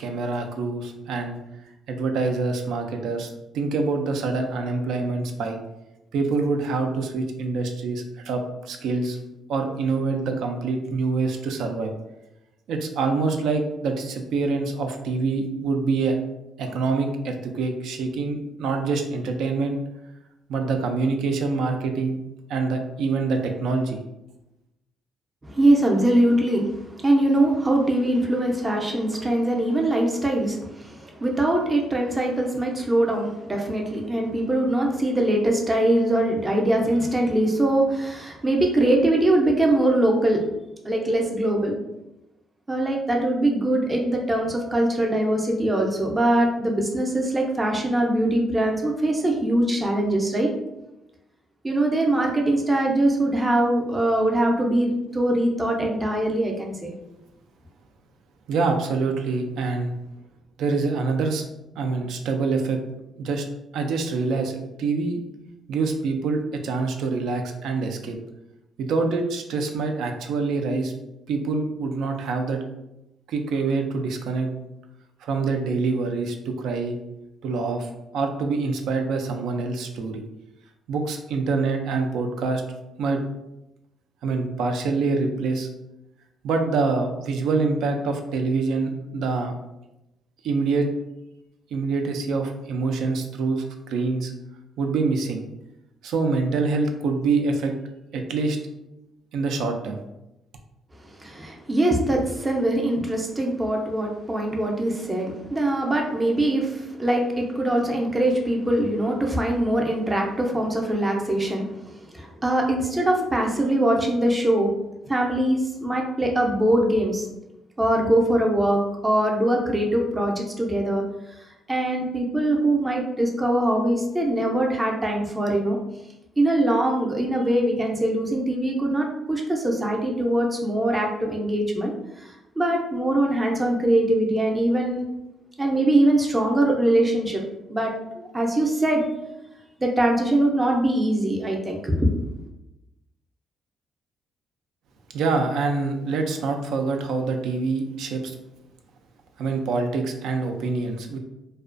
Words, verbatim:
camera crews, and advertisers, marketers. Think about the sudden unemployment spike. People would have to switch industries, adopt skills, or innovate the complete new ways to survive. It's almost like the disappearance of T V would be an economic earthquake, shaking not just entertainment but the communication, marketing, and the, even the technology. Yes, absolutely. And you know how T V influence fashions, trends, and even lifestyles. Without it, trend cycles might slow down, definitely, and people would not see the latest styles or ideas instantly. So maybe creativity would become more local, like less global. Uh, like that would be good in the terms of cultural diversity also. But the businesses like fashion or beauty brands would face a huge challenges, right? You know their marketing strategies would have uh, would have to be so rethought entirely, I can say. Yeah, absolutely. And there is another, s- I mean, stable effect. Just I just realized T V gives people a chance to relax and escape. Without it, stress might actually rise. People would not have that quick way to disconnect from their daily worries, to cry, to laugh, or to be inspired by someone else's story. Books, internet, and podcast might, I mean, partially replace, but the visual impact of television, the immediate immediacy of emotions through screens would be missing. So mental health could be affect at least in the short term. Yes, that's a very interesting point. What point what you said? The, but maybe if like it could also encourage people, you know, to find more interactive forms of relaxation. Uh, instead of passively watching the show, families might play a board games or go for a walk or do a creative projects together. And people who might discover hobbies they never had time for, you know. In a long, in a way, we can say losing T V could not push the society towards more active engagement, but more on hands-on creativity and even and maybe even stronger relationship. But as you said, the transition would not be easy, I think. Yeah, and let's not forget how the T V shapes, I mean, politics and opinions.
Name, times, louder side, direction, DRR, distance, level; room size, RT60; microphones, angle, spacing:
voice 1, 0.0-1.4 1.9-5.6 6.1-9.2 9.5-11.9 12.7-16.2 16.6-19.8 20.5-22.2 22.5-24.0 58.5-59.9 60.6-61.4 61.8-62.8 63.2-63.5 63.7-65.2 65.7-68.2 68.8-70.9 71.3-72.6 73.3-74.5 75.2-77.0 77.4-80.2 80.9-82.6 83.0-83.2 84.2-85.7 86.4-89.5 90.4-90.9 91.7-94.3 94.8-95.4 96.0-97.7 98.1-98.6 99.3-100.0 145.1-148.4 149.4-151.2, right 4 dB, 80° right, 5 dB, 0.3 m, -25 dB
voice 2, 25.4-40.5 40.8-41.7 42.7-50.5 51.6-56.9 101.2-114.7 115.1-117.3 117.8-121.0 121.7-125.8 126.4-131.9 132.2-132.3 132.6-135.0 135.6-137.4 137.7-139.1 139.8-142.1, right 1 dB, 20° right, 0 dB, 0.5 m, -22 dB
2.4 x 2.1 x 2.4 m, 0.92 s
cardioid pair, 90°, 0 cm